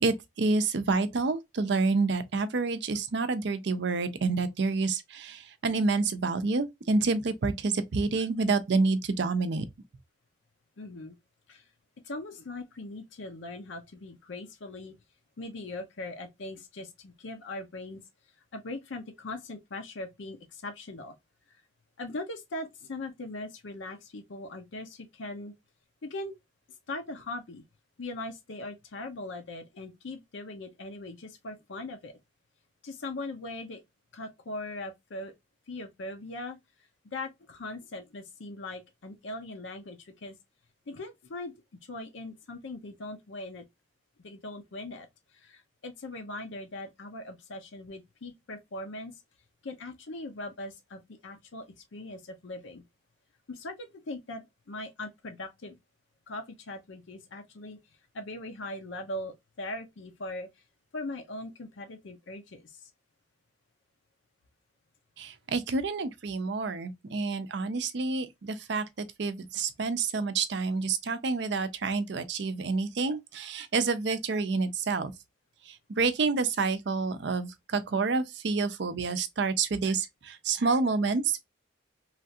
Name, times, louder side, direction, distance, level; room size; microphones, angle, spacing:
voice 1, 0.0-9.7 65.2-75.1 75.7-81.4, right 4 dB, 60° right, 0.5 m, -28 dB
voice 2, 10.8-11.2 11.5-11.7 12.0-14.9 15.4-18.0 18.5-21.1 21.5-21.6 22.0-25.5 26.0-26.3 26.9-27.6 28.0-32.1 32.8-33.8 34.1-35.3 35.7-36.6 37.1-40.4 40.9-41.5 41.9-43.6 44.2-45.1 45.3-49.1 49.6-51.7 51.9-52.8 53.5-55.8 56.3-57.8 58.1-60.5 60.9-62.9, left 2 dB, 70° left, 0.6 m, -40 dB
3.1 x 2.4 x 2.6 m
head